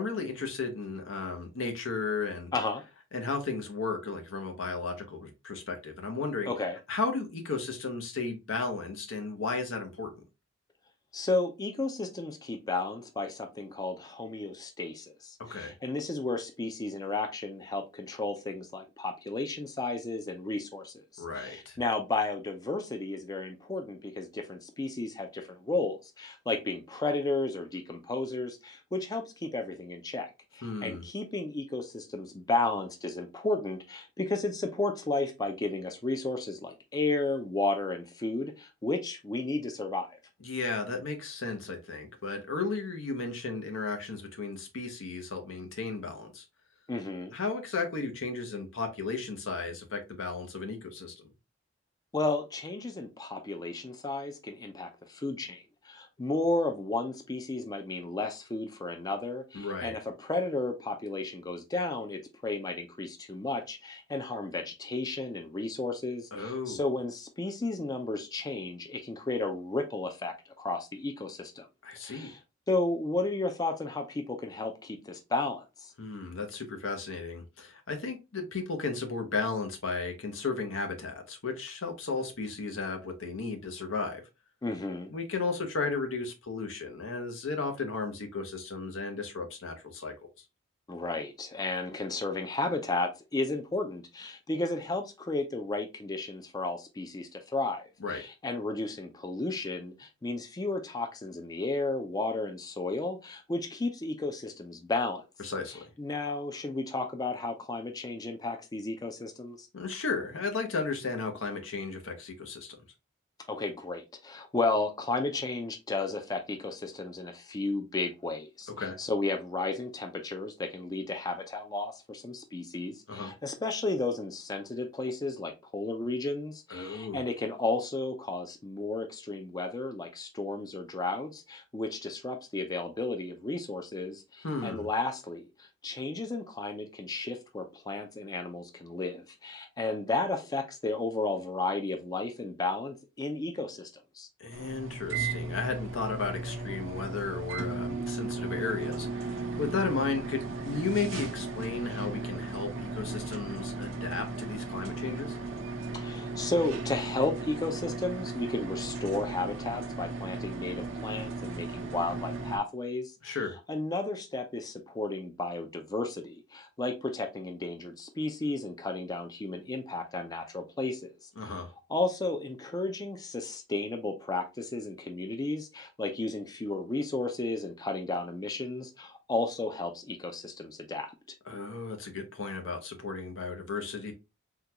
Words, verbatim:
I'm really interested in um, nature and Uh-huh. and how things work, like from a biological perspective. And I'm wondering, Okay. how do ecosystems stay balanced, and why is that important? So ecosystems keep balance by something called homeostasis. Okay. And this is where species interaction help control things like population sizes and resources. Right. Now, biodiversity is very important because different species have different roles, like being predators or decomposers, which helps keep everything in check. And Hmm. keeping ecosystems balanced is important because it supports life by giving us resources like air, water, and food, which we need to survive. Yeah, that makes sense, I think. But earlier you mentioned interactions between species help maintain balance. hmm How exactly do changes in population size affect the balance of an ecosystem? Well, changes in population size can impact the food chain. More of one species might mean less food for another, and Right. if a predator population goes down, its prey might increase too much and harm vegetation and resources. So, Oh, when species numbers change, it can create a ripple effect across the ecosystem. I see. So, what are your thoughts on how people can help keep this balance? Hmm, that's super fascinating. I think that people can support balance by conserving habitats, which helps all species have what they need to survive. hmm We can also try to reduce pollution, as it often harms ecosystems and disrupts natural cycles. Right. And conserving habitats is important because it helps create the right conditions for all species to thrive. Right. And reducing pollution means fewer toxins in the air, water, and soil, which keeps ecosystems balanced. Precisely. Now, should we talk about how climate change impacts these ecosystems? Uh, Sure, I'd like to understand how climate change affects ecosystems. Okay, great. Well, climate change does affect ecosystems in a few big ways. Okay. So we have rising temperatures that can lead to habitat loss for some species, Uh-huh. especially those in sensitive places like polar regions. And Oh, it can also cause more extreme weather like storms or droughts, which disrupts the availability of resources. And hmm. lastly, changes in climate can shift where plants and animals can live. And that affects the overall variety of life and balance in ecosystems. Interesting. I hadn't thought about extreme weather or um, sensitive areas. With that in mind, could you maybe explain how we can help ecosystems adapt to these climate changes? So, to help ecosystems, we can restore habitats by planting native plants and making wildlife pathways. Sure. Another step is supporting biodiversity, like protecting endangered species and cutting down human impact on natural places. Uh-huh. Also, encouraging sustainable practices in communities, like using fewer resources and cutting down emissions, also helps ecosystems adapt. Oh, that's a good point about supporting biodiversity.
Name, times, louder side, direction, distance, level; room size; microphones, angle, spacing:
voice 1, 0.0-2.5 3.1-6.5 6.9-10.1 15.4-15.7 21.2-21.8 30.6-31.0 40.4-46.4 47.3-51.3 59.5-60.0 66.3-66.8 71.8-72.3 76.0-84.2 85.1-90.1 98.0-98.2 105.4-105.8 109.7-112.8 118.8-119.0 123.1-123.3 126.7-127.2 134.4-134.9 144.4-155.4 163.2-163.6 171.4-171.7 181.5-184.1, left 4 dB, 85° left, 0.8 m, -34 dB
voice 2, 2.5-2.8 6.5-6.8 11.1-30.3 30.5-40.1 46.9-47.3 52.1-71.7 72.0-72.4 72.7-75.9 84.6-85.1 90.9-105.5 106.0-109.7 113.5-143.9 144.1-144.3 155.9-163.4 163.7-171.1 171.4-171.6 171.9-181.1, left 2 dB, 20° left, 0.4 m, -33 dB
sound 1, 144.5-162.6, right 3 dB, 85° right, 0.7 m, -36 dB
3.7 x 2.2 x 2.8 m
head